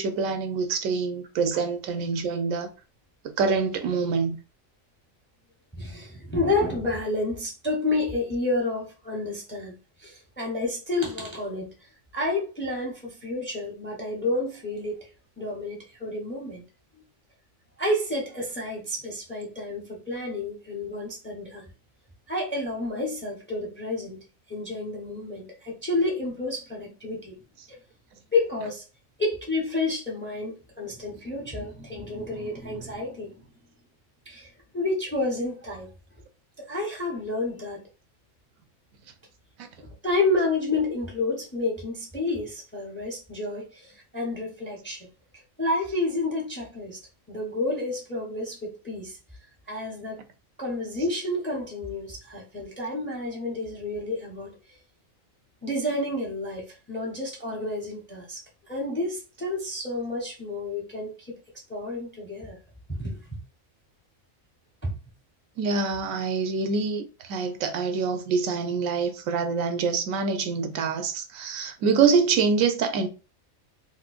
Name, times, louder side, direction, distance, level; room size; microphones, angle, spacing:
voice 1, 0.0-2.7 3.2-4.4 65.6-73.1, right 5 dB, 80° right, 1.0 m, -25 dB
voice 2, 5.7-9.7 10.0-11.7 12.1-15.1 15.4-16.6 17.8-21.7 22.3-27.4 27.7-27.8 28.3-28.8 29.2-33.4 34.3-35.9 36.6-37.8 40.0-45.1 45.6-47.0 47.3-49.2 49.7-50.2 50.6-54.5 55.6-58.4 58.7-61.3 61.7-62.6 62.9-63.4 64.8-65.0, left 2 dB, 10° left, 0.5 m, -30 dB
4.3 x 2.1 x 2.4 m
omnidirectional pair, 1.4 m